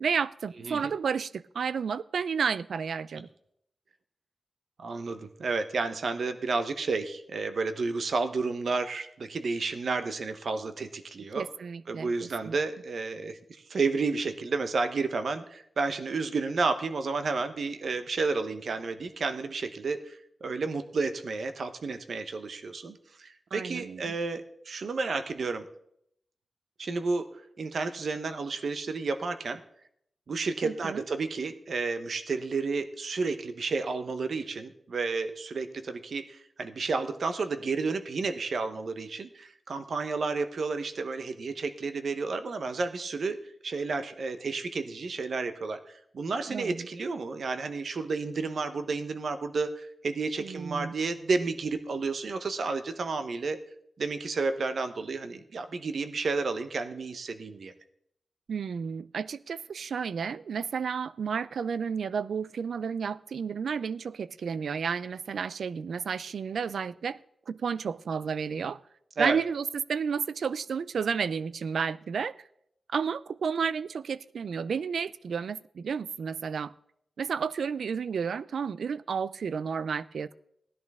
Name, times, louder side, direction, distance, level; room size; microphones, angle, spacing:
voice 1, 0.0-3.3 11.4-12.1 12.5-12.6 23.5-24.2 30.6-31.0 46.5-46.9 50.4-50.9 58.5-67.2 67.5-68.8 69.2-72.3 72.9-76.7 77.2-80.3, right 6 dB, 85° right, 0.3 m, -31 dB
voice 2, 4.8-11.5 11.9-25.7 26.8-29.6 30.3-53.6 54.0-57.7 69.2-69.4, right 4 dB, 60° right, 0.8 m, -31 dB
16.5 x 10.5 x 3.5 m
wide cardioid pair, 155°, 0 cm